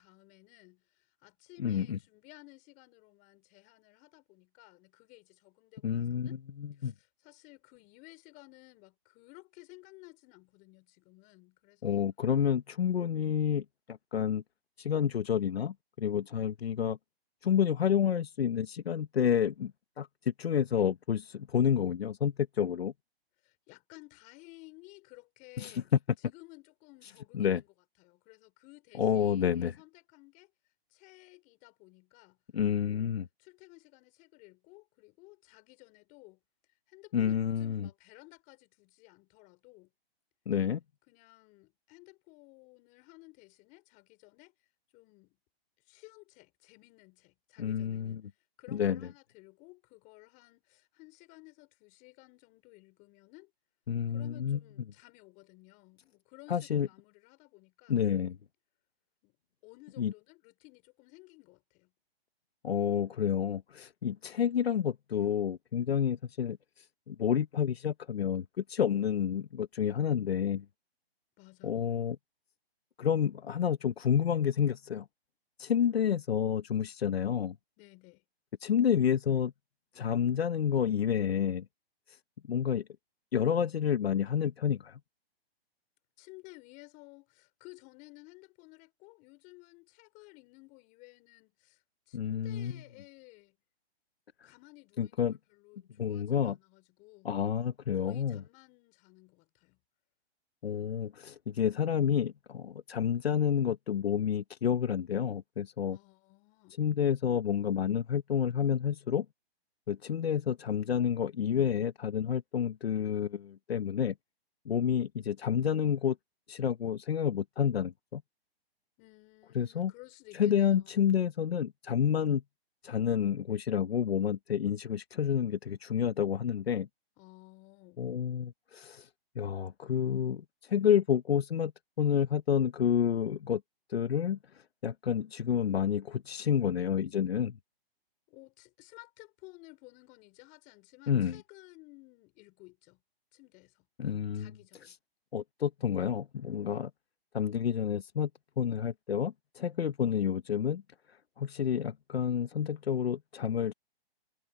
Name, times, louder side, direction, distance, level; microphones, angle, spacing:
voice 1, 0.0-6.4 6.7-12.1 23.4-30.5 30.9-32.4 32.8-36.4 36.9-39.9 41.1-44.5 44.9-45.4 45.8-48.3 48.6-53.5 54.1-58.0 59.2-59.4 59.6-61.9 71.4-72.0 77.8-78.2 86.2-93.6 94.4-97.3 97.9-99.8 105.9-106.8 119.0-121.0 127.2-128.0 138.3-143.0 143.3-143.9 144.3-145.0, left 26 dB, 25° left, 6.4 m, -56 dB
voice 2, 1.6-2.0 5.8-6.9 11.8-14.4 14.8-17.0 17.4-19.7 20.0-20.1 20.4-22.9 25.6-25.7 27.3-27.6 29.0-29.7 32.5-33.3 37.1-37.9 40.5-40.8 47.6-48.2 48.7-49.0 53.9-54.6 56.5-56.9 57.9-58.4 60.0-60.1 62.6-66.6 67.1-70.6 71.6-72.2 73.0-75.0 75.6-77.5 78.6-79.5 79.9-81.6 82.5-82.8 83.3-85.0 92.1-92.8 95.0-95.4 96.0-96.6 97.2-98.4 100.6-106.0 106.8-109.2 109.9-114.1 114.6-116.2 116.5-118.2 119.5-119.9 120.4-122.4 122.8-126.9 128.0-129.1 129.3-131.7 132.0-133.6 133.9-134.4 134.8-137.6 141.1-141.4 144.0-144.5 144.9-145.0 145.3-146.9 147.3-148.3 148.6-150.8 151.4-153.7, left 8 dB, 75° left, 1.3 m, -29 dB
hypercardioid pair, 155°, 31 cm